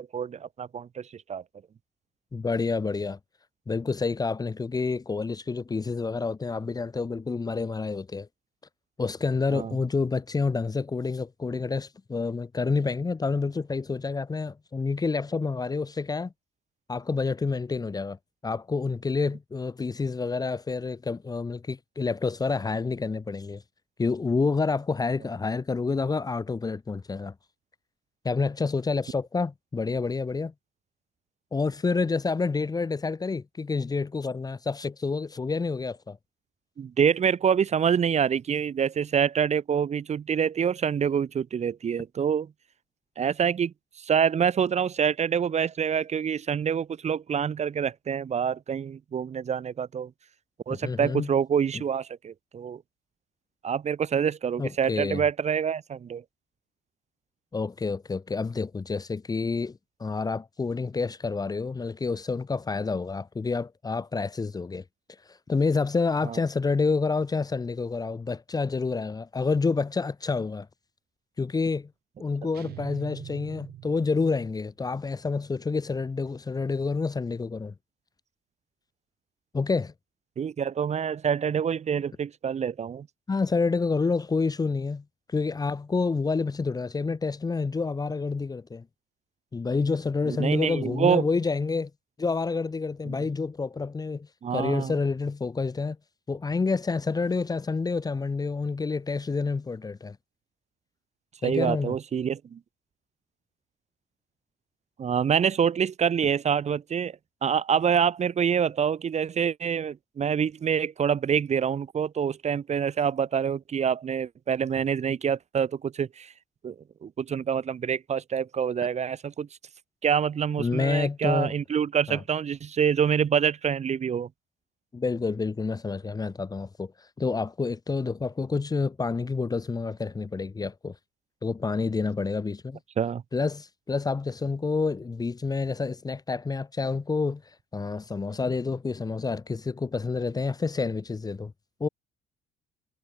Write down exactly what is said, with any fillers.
Code अपना contest start करें। बढ़िया बढ़िया। बिल्कुल सही कहा आपने, क्योंकि कॉलेज के जो पीसीस वगैरह होते हैं आप भी जानते हो बिल्कुल मरे मराए होते हैं। उसके अंदर हाँ वो जो बच्चे हैं वो ढंग से कोडिंग कोडिंग का टेस्ट कर नहीं पाएंगे। तो आपने बिल्कुल सही सोचा कि आपने उन्हीं के लैपटॉप मंगा रहे हो। उससे क्या है, आपका बजट भी मेंटेन हो जाएगा। आपको उनके लिए पीसीस वगैरह फिर कम- अ, मतलब कि लैपटॉप्स वगैरह हायर नहीं करने पड़ेंगे, कि वो अगर आपको हायर हायर करोगे तो आपका आउट ऑफ बजट पहुंच जाएगा। क्या आपने अच्छा सोचा लैपटॉप का। बढ़िया बढ़िया बढ़िया। और फिर जैसे आपने डेट वेट डिसाइड करी कि किस डेट को करना है, सब फिक्स हो, हो गया नहीं हो गया आपका। डेट मेरे को अभी समझ नहीं आ रही कि जैसे सैटरडे को भी छुट्टी रहती है और संडे को भी छुट्टी रहती है, तो ऐसा है कि शायद मैं सोच रहा हूँ सैटरडे को बेस्ट रहेगा, क्योंकि संडे को कुछ लोग प्लान करके रखते हैं बाहर कहीं घूमने जाने का, तो हो हम्म सकता है कुछ लोगों को हम्म। इश्यू आ सके। तो आप मेरे को सजेस्ट करो कि ओके सैटरडे बेटर रहेगा या संडे। Okay okay okay. अब देखो जैसे कि और आप कोडिंग टेस्ट करवा रहे हो, मतलब कि उससे उनका फायदा होगा आप, क्योंकि आप आप प्राइसेस दोगे। तो मेरे हिसाब से आप हाँ चाहे सैटरडे को कराओ चाहे संडे को कराओ, बच्चा जरूर आएगा अगर जो बच्चा अच्छा होगा। क्योंकि अच्छा। उनको अगर प्राइस वाइज चाहिए तो वो जरूर आएंगे। तो आप ऐसा मत सोचो कि सैटरडे को सैटरडे को करूँगा संडे को करूँ। ओके। ठीक है, तो मैं सैटरडे को ही फिर फिक्स कर लेता हूँ। हाँ सैटरडे को कर लो, कोई इशू नहीं है। क्योंकि आपको वो वाले बच्चे ढूंढना चाहिए अपने टेस्ट में जो आवारागर्दी करते हैं। भाई जो सैटरडे संडे नहीं को तो नहीं वो, घूमने वही जाएंगे जो आवारागर्दी करते हैं। भाई जो प्रॉपर अपने करियर से हाँ रिलेटेड फोकस्ड हैं वो आएंगे, चाहे सैटरडे हो चाहे संडे हो चाहे मंडे हो, उनके लिए टेस्ट देना इंपॉर्टेंट है। सही सही कह रहा हूँ बात है, ना। वो सीरियस। हाँ, मैंने शॉर्ट लिस्ट कर ली है साठ बच्चे। आ, अब आप मेरे को ये बताओ कि जैसे मैं बीच में एक थोड़ा ब्रेक दे रहा हूँ उनको, तो उस टाइम पे जैसे आप बता रहे हो कि आपने पहले मैनेज नहीं किया था, तो कुछ कुछ उनका मतलब ब्रेकफास्ट टाइप का हो जाएगा ऐसा कुछ, क्या मतलब उसमें मैं मैं तो क्या इंक्लूड कर हाँ सकता हूँ जिससे जो मेरे बजट फ्रेंडली भी हो। बिल्कुल बिल्कुल, मैं समझ गया, मैं बताता हूँ आपको। तो आपको एक तो देखो, आपको कुछ पानी की बोतल्स मंगा के रखनी पड़ेगी आपको। तो पानी देना पड़ेगा बीच में। अच्छा। प्लस प्लस आप जैसे उनको बीच में जैसा स्नैक टाइप में आप चाहे उनको आ, समोसा दे दो, क्योंकि समोसा हर किसी को पसंद रहते हैं, या फिर सैंडविचेस दे दो।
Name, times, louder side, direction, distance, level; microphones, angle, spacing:
voice 1, 0.0-1.4 9.5-9.7 36.8-42.5 43.2-43.7 44.0-50.1 50.7-52.8 53.6-56.2 66.3-66.4 80.4-83.1 90.3-91.2 93.1-93.2 94.4-94.9 101.4-102.6 105.0-107.2 107.4-116.3 116.6-116.7 117.0-119.5 120.0-124.3 133.0-133.2, right 7 dB, 40° right, 3.2 m, -26 dB
voice 2, 2.3-3.2 3.7-8.3 9.0-16.3 16.9-18.2 18.4-23.6 24.0-27.3 28.2-30.5 31.5-36.2 50.7-51.3 51.7-51.8 54.6-55.2 57.5-64.8 65.3-70.7 71.4-71.9 72.2-77.7 79.5-79.9 83.3-85.0 85.3-88.8 89.5-91.9 92.2-96.0 96.3-100.2 101.4-102.0 120.6-121.5 122.1-122.2 124.9-130.9 131.4-132.8 133.3-137.4 137.7-141.5 141.8-141.9, left 4 dB, 20° left, 1.7 m, -28 dB
sound 1, 72.5-74.6, right 13 dB, 65° right, 4.4 m, -43 dB
cardioid pair, 110°, 17 cm